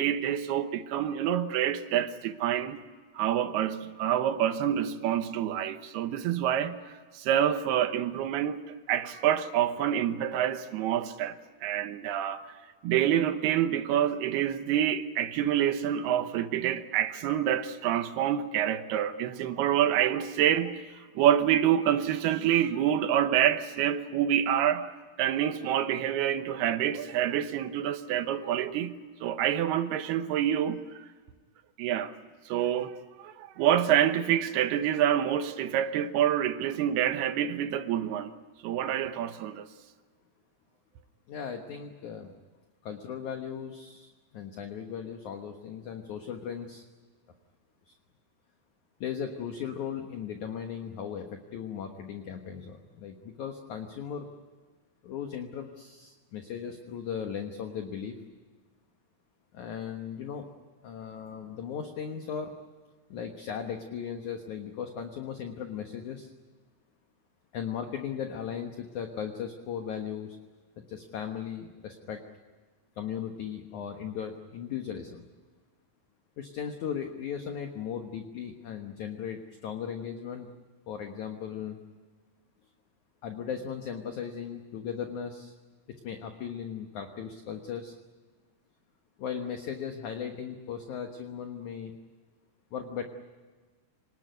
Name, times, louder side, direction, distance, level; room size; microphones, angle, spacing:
voice 1, 0.0-2.8 3.1-8.6 8.9-11.4 11.6-12.4 12.8-20.9 21.2-29.0 29.2-31.1 31.8-32.1 32.5-38.3 38.6-39.7, right 10 dB, 80° right, 2.9 m, -27 dB
voice 2, 41.3-42.3 42.8-46.9 47.9-48.0 49.0-54.3 55.0-58.2 59.5-60.5 60.8-62.5 63.1-66.3 67.5-70.4 70.9-72.2 73.0-75.2 76.4-80.5 80.9-81.8 83.2-85.5 85.9-88.0 89.2-91.9 92.7-93.0, left 7 dB, 60° left, 2.4 m, -37 dB
26.5 x 20.0 x 9.4 m
omnidirectional pair, 4.7 m